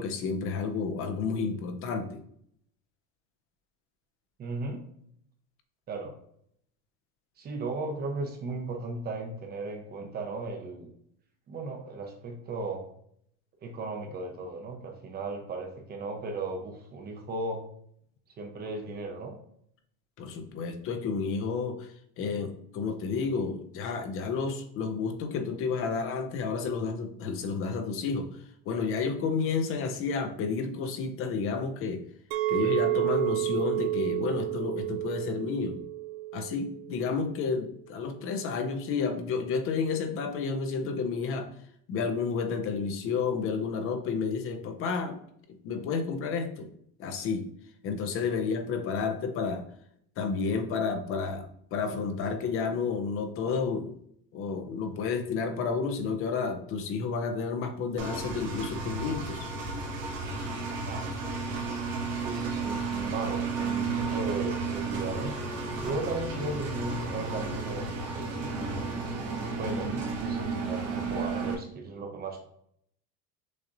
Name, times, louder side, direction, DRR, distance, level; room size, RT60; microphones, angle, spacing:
voice 1, 0.0-2.2 20.2-21.9 22.2-28.3 28.7-32.0 32.5-35.8 36.3-41.5 41.9-45.2 45.6-46.7 47.0-47.4 47.8-49.6 50.2-53.9 54.3-59.5, left 5 dB, 40° left, 7 dB, 0.6 m, -31 dB
voice 2, 4.4-4.8 5.9-6.1 7.4-10.9 11.5-12.9 13.6-17.6 18.4-19.4 60.8-61.1 62.2-65.3 65.8-68.5 69.4-72.4, right 3 dB, 25° right, 3 dB, 0.7 m, -36 dB
Chink clink, 32.3-37.5, right 17 dB, 70° right, 0.5 m, -31 dB
Engine, 58.0-71.5, right 4 dB, 45° right, 1.0 m, -33 dB
6.2 x 2.8 x 2.5 m, 0.68 s
cardioid pair, 160°, 36 cm